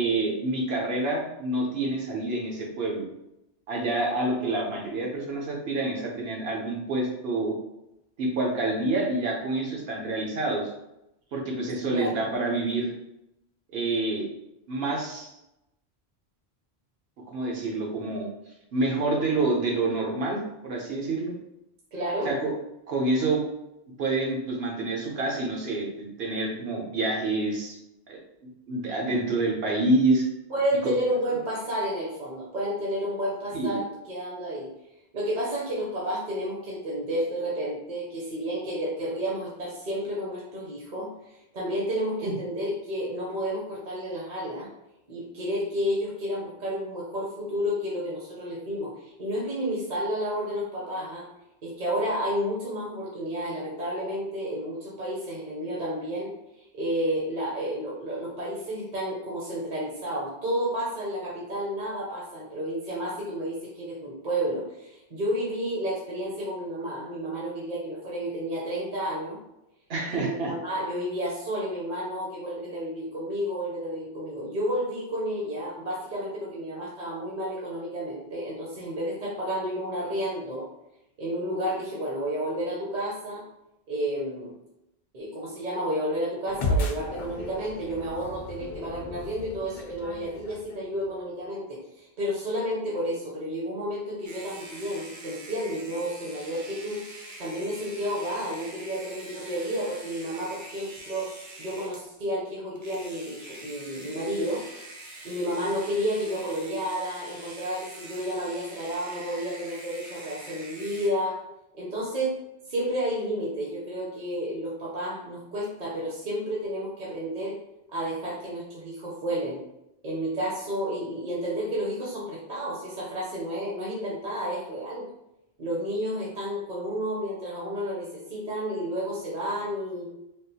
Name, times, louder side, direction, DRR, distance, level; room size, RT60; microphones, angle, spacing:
voice 1, 0.0-3.1 3.7-7.6 8.2-10.7 11.3-12.9 13.7-14.3 14.7-15.3 17.3-18.3 18.7-21.3 22.2-22.5 22.9-23.4 24.0-27.8 28.1-28.2 28.7-30.3 30.8-30.9 33.5-33.8 42.2-42.3 69.9-70.5, right 2 dB, 70° right, -1 dB, 1.0 m, -27 dB
voice 2, 21.9-22.3 30.5-34.7 35.1-44.7 45.1-51.3 51.6-56.3 56.8-69.4 70.1-80.6 81.2-83.4 83.9-84.5 85.1-97.0 97.4-101.3 101.6-104.6 105.2-111.4 111.7-112.4 112.7-117.6 117.9-119.6 120.0-125.0 125.6-130.1, equal, 50° right, -4 dB, 0.8 m, -31 dB
sound 1, 86.5-91.1, left 1 dB, 55° left, 0.7 m, -33 dB
sound 2, 94.2-102.1 102.8-111.1, right 2 dB, 25° right, 0.4 m, -45 dB
3.6 x 2.4 x 2.7 m, 0.86 s
omnidirectional pair, 1.1 m